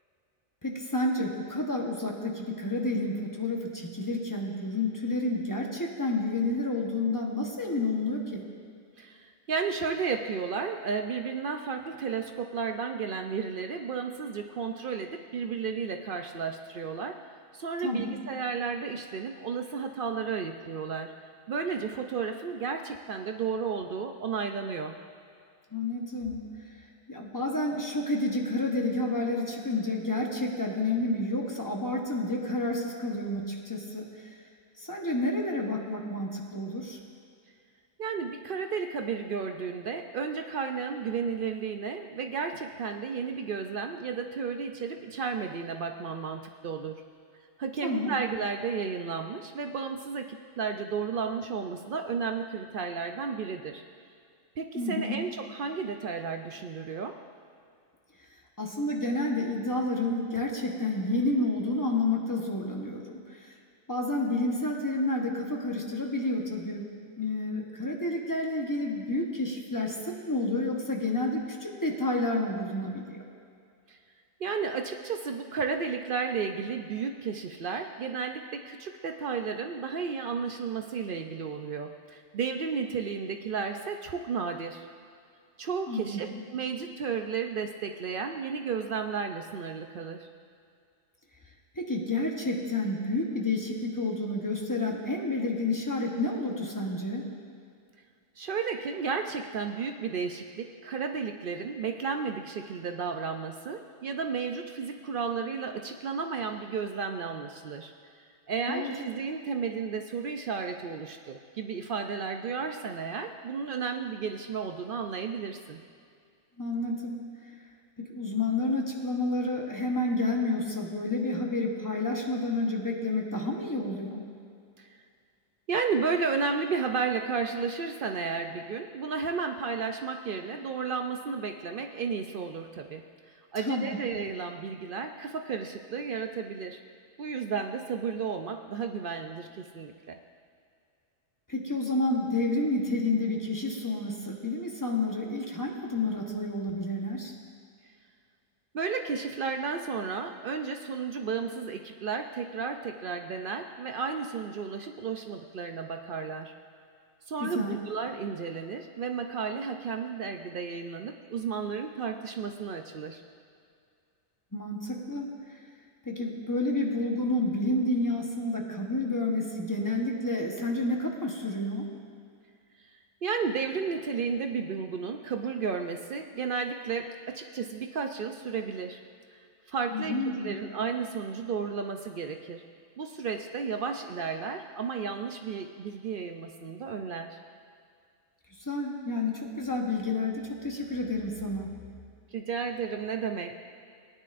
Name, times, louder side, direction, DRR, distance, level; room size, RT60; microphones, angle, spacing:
voice 1, 0.6-8.5 17.8-18.2 25.7-26.5 27.1-34.3 34.8-37.0 47.8-48.1 54.7-55.2 58.6-63.5 63.9-66.9 67.2-73.2 85.9-86.2 91.7-97.3 108.7-109.1 116.6-117.2 118.0-124.2 133.6-134.0 141.5-147.3 157.4-157.8 164.5-165.6 166.0-171.9 179.9-180.6 188.6-191.8, left 2 dB, 15° left, 0 dB, 0.9 m, -30 dB
voice 2, 9.0-17.2 17.5-21.1 21.5-25.0 38.0-47.0 47.6-53.8 54.6-57.2 73.9-74.0 74.4-84.9 85.6-90.3 98.4-107.9 108.5-115.8 124.8-125.0 125.7-133.0 133.5-136.8 137.2-140.2 148.7-156.5 157.3-163.2 173.2-179.0 179.7-182.6 183.0-187.4 192.3-193.6, right 5 dB, 60° right, 5 dB, 0.5 m, -33 dB
18.0 x 9.9 x 2.5 m, 2.3 s
omnidirectional pair, 1.4 m